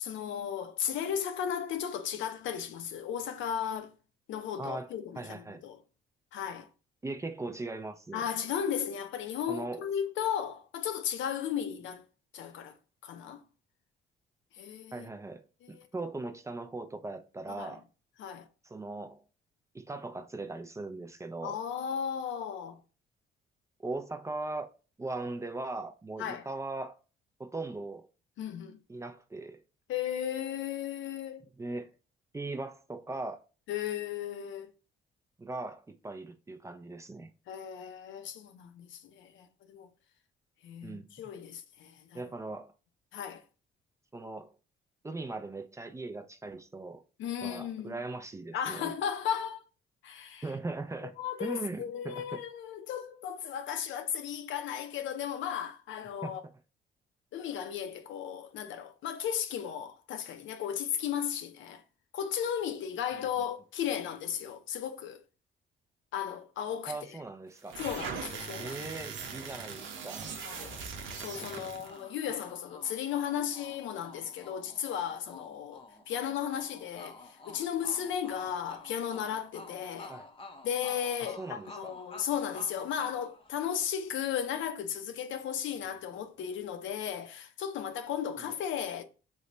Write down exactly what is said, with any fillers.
その、釣れる魚ってちょっと違ったりします？大阪の方とああ、は京都のいはいはい。魚と。はい。いえ、結構違いますああ、ね。違うんですね。やっぱり日本海この、と、まあ、ちょっと違う海になっちゃうからかな。はいへえ。はいはい。へ京都の北の方とかやったはい。ら、はい。その、イカとか釣れたりするんですけあど、あ。大阪湾では、もうイカはい。はほとんどうんうん。いなくて、へえ。で、シーバスとかへえ。がいっぱいいるっていう感じですね。へえ、そうなんですね。でも、へえ、面うん。白いですね。なだかる。ら、はい。その、海までめっちゃ家が近い人うはーん。羨ましいであすね。ははそうですね。ちょっとつ私は釣り行かないけど、でもまあ、あの、海が見えてこう、なんだろう。まあ景色も確かにね、こう落ち着きますしね。こっちの海って意外と綺麗なんですよ。すごく、あの、青くああ、そうて。なんですか。そうなんです。そうなんです。ええ、いいじゃないですか。はい。そう、その、ゆうやさんのその釣りの話もなんですけど、実はその、ピアノの話で、うちの娘がピアノを習ってて、はい。あ、そうで、あなんですか。の、そうなんですよ。まあ、あの、楽しく長く続けてほしいなって思っているので、ちょっとまた今度カフうん。ェ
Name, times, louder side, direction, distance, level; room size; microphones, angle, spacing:
voice 1, 0.0-3.9 4.3-5.8 6.3-6.7 8.1-12.0 12.3-12.8 13.0-13.4 14.5-15.1 15.6-15.9 17.5-17.8 18.2-18.5 21.4-22.8 26.2-26.5 28.4-28.8 29.9-31.5 33.7-34.7 37.5-39.9 40.6-42.3 43.1-43.4 47.2-48.0 48.5-49.6 50.0-50.4 51.0-56.4 57.3-61.8 62.1-65.2 66.1-67.2 67.8-68.8 70.4-70.8 71.2-80.2 80.6-89.0, left 9 dB, 75° left, 0.5 m, -35 dB
voice 2, 5.2-5.6 7.0-8.2 9.5-9.9 14.9-17.8 18.6-19.2 19.7-21.6 23.8-24.7 25.0-27.0 27.4-28.1 28.9-29.6 31.6-31.9 32.3-33.4 35.4-37.3 40.8-41.1 42.1-42.7 44.1-44.5 45.0-47.0 47.4-48.9 50.4-51.1 51.4-52.4 56.2-56.4 66.9-67.8 68.6-70.3 71.4-71.5 80.1-80.3 81.4-81.9 88.4-88.6, right 2 dB, 15° right, 0.3 m, -39 dB
sound 1, 67.6-72.0, right 6 dB, 75° right, 0.6 m, -40 dB
sound 2, 68.0-84.2, left 2 dB, 25° left, 0.6 m, -51 dB
3.2 x 2.1 x 3.8 m
cardioid pair, 90°, 20 cm